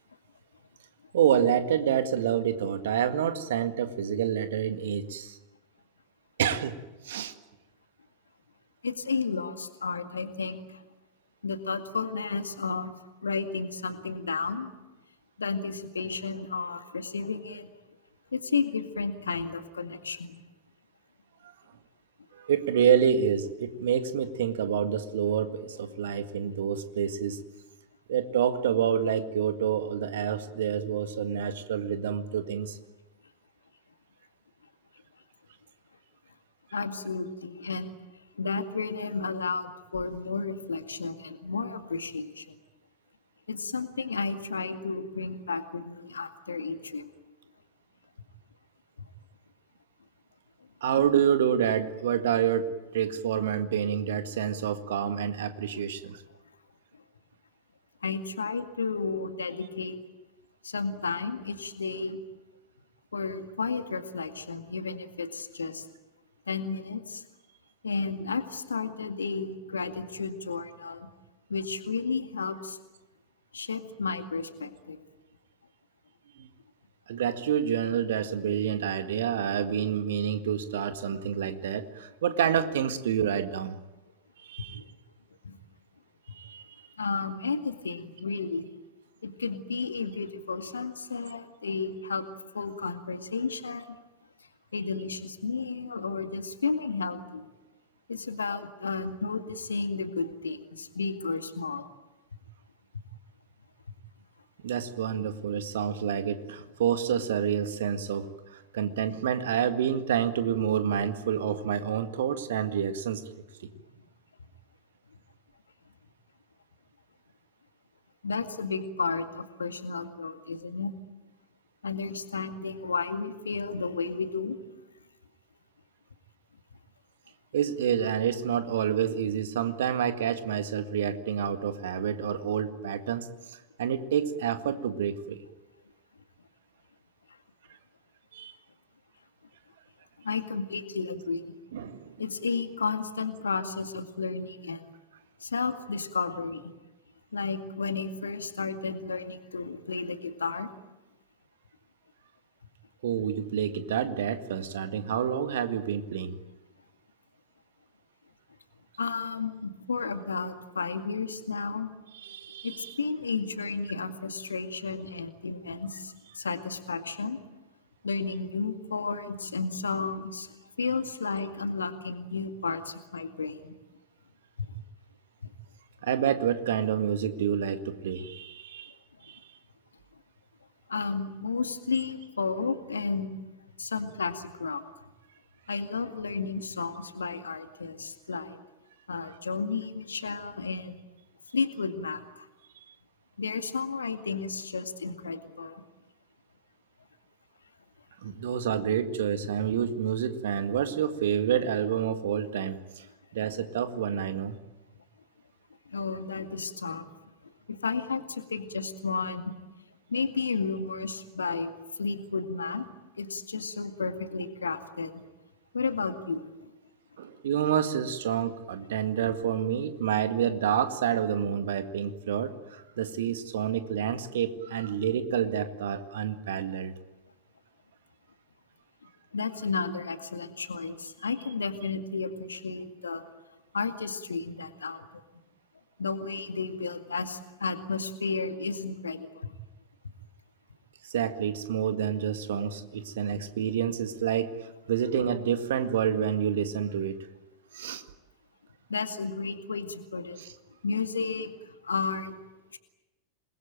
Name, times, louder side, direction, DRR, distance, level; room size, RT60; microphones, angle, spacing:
voice 1, 1.1-5.4 6.4-6.8 7.0-7.3 22.3-27.4 28.1-32.8 50.8-56.2 76.4-76.5 77.1-83.8 84.4-84.8 86.4-86.6 104.6-113.2 127.5-135.4 138.3-138.5 141.7-142.2 153.0-156.4 162.1-162.9 176.0-178.9 179.2-179.4 198.2-203.1 203.3-204.6 217.2-226.9 241.0-247.2 247.7-248.0 250.4-250.5, right 9 dB, 60° right, 10 dB, 1.9 m, -28 dB
voice 2, 8.8-10.8 11.4-12.9 13.2-14.7 15.4-17.7 18.3-20.4 36.7-37.9 38.4-42.5 43.5-47.1 55.7-55.8 58.0-60.0 60.6-62.2 63.1-65.9 66.5-67.2 67.8-71.1 71.5-72.8 73.5-75.0 84.7-84.9 85.4-85.6 87.0-88.7 89.2-92.3 92.5-94.0 94.7-97.5 98.1-101.8 118.2-120.9 121.8-124.6 140.2-141.5 142.2-144.8 145.4-146.6 147.3-150.7 159.0-161.9 162.6-167.4 168.0-173.7 175.4-175.5 180.9-183.3 183.8-184.8 185.7-188.6 189.1-191.0 191.5-192.5 193.4-195.8 205.9-207.1 207.7-209.5 210.1-211.7 212.0-212.9 213.2-215.2 215.7-216.7 229.3-233.2 233.7-235.1 236.0-239.5 248.9-250.4 250.8-251.5 251.8-252.4 252.7-252.8, left 4 dB, 75° left, 8 dB, 2.0 m, -32 dB
28.0 x 21.0 x 9.1 m, 1.1 s
figure-of-eight pair, 90°, 0 cm